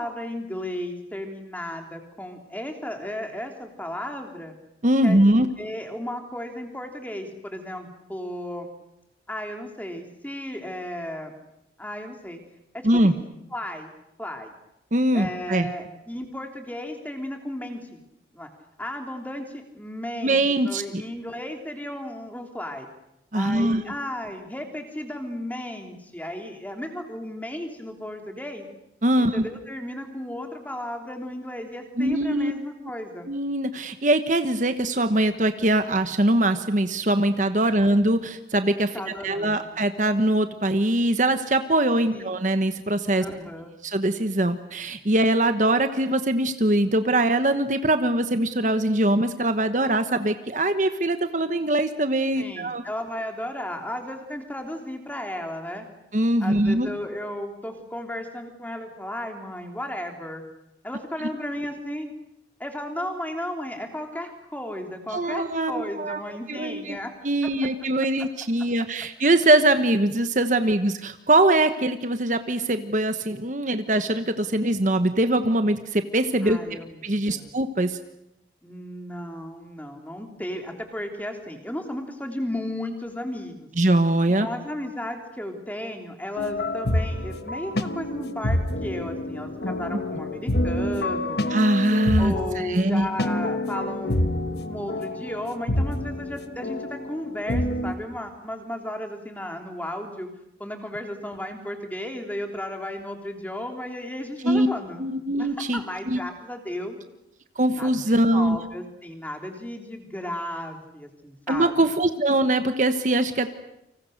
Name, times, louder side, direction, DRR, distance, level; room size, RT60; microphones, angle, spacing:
voice 1, 0.0-4.5 5.0-5.2 5.6-8.7 9.3-11.4 11.8-12.4 12.7-13.2 13.5-13.9 14.2-14.5 15.1-18.0 18.3-18.5 18.8-20.4 20.6-22.9 23.3-28.7 29.2-33.3 38.9-39.7 42.1-42.3 43.2-43.8 52.4-55.9 56.4-60.4 60.8-62.1 62.6-67.1 70.6-70.7 76.4-76.9 77.2-77.5 78.6-83.7 84.4-91.4 92.2-94.3 94.6-100.3 100.6-105.0 105.4-107.0 107.7-111.8, left 1 dB, 10° left, 4 dB, 3.2 m, -34 dB
voice 2, 4.8-5.5 12.8-13.1 14.9-15.7 20.2-21.0 23.3-23.8 29.0-29.5 32.0-32.5 33.3-39.0 39.2-43.2 43.8-52.8 56.1-56.9 65.1-66.2 66.5-67.0 67.2-76.6 77.0-78.0 83.8-84.5 91.5-93.1 104.4-104.7 105.0-105.8 106.1-106.2 107.6-108.6 111.5-113.5, right 1 dB, 45° right, 9 dB, 1.2 m, -22 dB
sound 1, 86.4-97.9, left 1 dB, 65° left, 1.3 m, -27 dB
30.0 x 26.0 x 6.6 m, 0.86 s
head